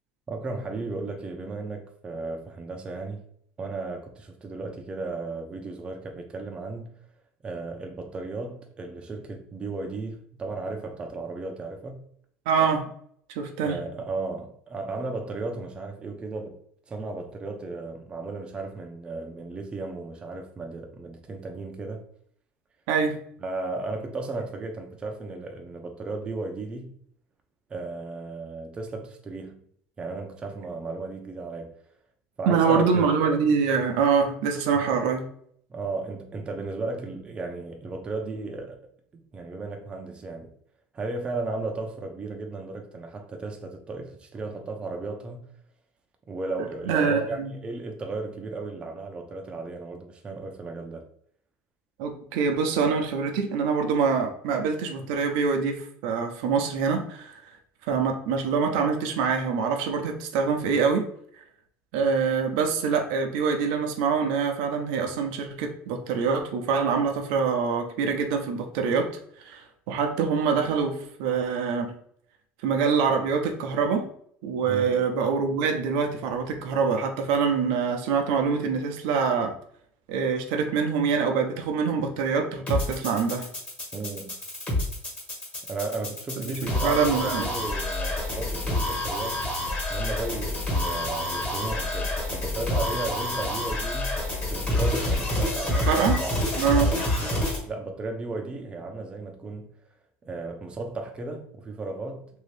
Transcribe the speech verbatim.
أكرم حبيبي، بقول لك إيه، بما إنك في في هندسة يعني. وأنا كنت شفت دلوقتي كده فيديو صغير كان بيتكلم عن آه، البطاريات اللي شركة بي واي دي طبعا عارفها، بتاعت العربيات يعرفها. اه، شفتها. آه, آه عاملة بطاريات ومش عارف إيه وكده. بتصنع بطاريات آه، معمولة مش عارف من آه، من ليثيوم، ومش عارف مادة- مادتين تانيين كده. ايوه. آه أنا كنت أصلا اتفاجئت، أنا كنت عارف إن إن بطاريات بي واي دي دي آه تسلا بتشتريها. يعني أنا ما كنتش عارف المعلومة دي جديدة عليا. فعايز ما انا برضه أسألك المعلومه ال- دي اه لسه سامعها قريب. اه انت انت بالنسبه لك ال... يعني البطاريات دي، آه، يعني بما انك مهندس يعني، هل هي فعلا عامله طفره كبيره جدا لدرجه ان حتى تسلا تط- تشتريها وتحطها في عربياتها؟ ولو لو اه يعني ايه التغير الكبير قوي اللي عملها على البطاريات العاديه؟ انا برضه مش فاهم قوي في المجال ده. اوكي، بص، انا من خبرتي ان انا برضه ما ما قابلتش بطاريه بي واي دي في في مصر هنا. فما مش لو ما اتعاملتش معاها وما اعرفش برضه هي بتستخدم في ايه قوي. آه بس لا، بي واي دي اللي انا اسمعه ان هي فعلا هي اصلا شركه بطاريات، وفعلا عامله طفره كبيره جدا في البطاريات. وحتى هم دخلوا في في مجال العربيات الكهرباء، امم. وبقوا رواد دلوقتي في عربيات الكهرباء. حتى فعلا آه، سمعت معلومة إن تسلا آه، اشترت منهم يعني، أو بقت بتاخد منهم بطاريات تحطها في تسلا عندها. امم. انا انا كنت شفت فيديو كده على فعلا. النت، بيقولوا آه، خلاص يشتروا البطاريات ان هم زي ي- يركنوها كده. البطاريات العاديه بينفع بي واي دي تتجرب، يعني تشتغل على أه. على عربيتك. أه. لا، بطاريات بي واي دي هي عامله زي ما تكون آه، مسطح كده وفي فراغات.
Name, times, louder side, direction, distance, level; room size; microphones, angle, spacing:
voice 1, 0.3-3.2 3.6-6.9 7.4-12.0 13.6-16.6 16.9-22.0 23.4-27.0 27.7-29.7 30.0-31.7 32.4-33.1 34.7-34.9 35.7-38.8 39.1-40.5 40.9-45.5 46.3-51.0 74.7-75.1 83.9-84.4 85.7-89.4 89.9-94.2 94.5-97.0 97.7-99.7 100.2-102.3, right 3 dB, 20° right, 0.5 m, -35 dB
voice 2, 12.5-12.8 13.3-13.8 22.9-23.2 32.5-35.3 46.8-47.5 52.0-57.4 57.9-61.1 61.9-69.1 69.4-71.9 72.6-74.1 74.4-79.5 80.1-83.5 86.8-87.5 95.9-96.2 96.6-96.9, right 5 dB, 80° right, 0.6 m, -25 dB
sound 1, 82.7-97.6, left 1 dB, 25° left, 1.4 m, -28 dB
3.0 x 2.7 x 3.2 m
cardioid pair, 135°, 5 cm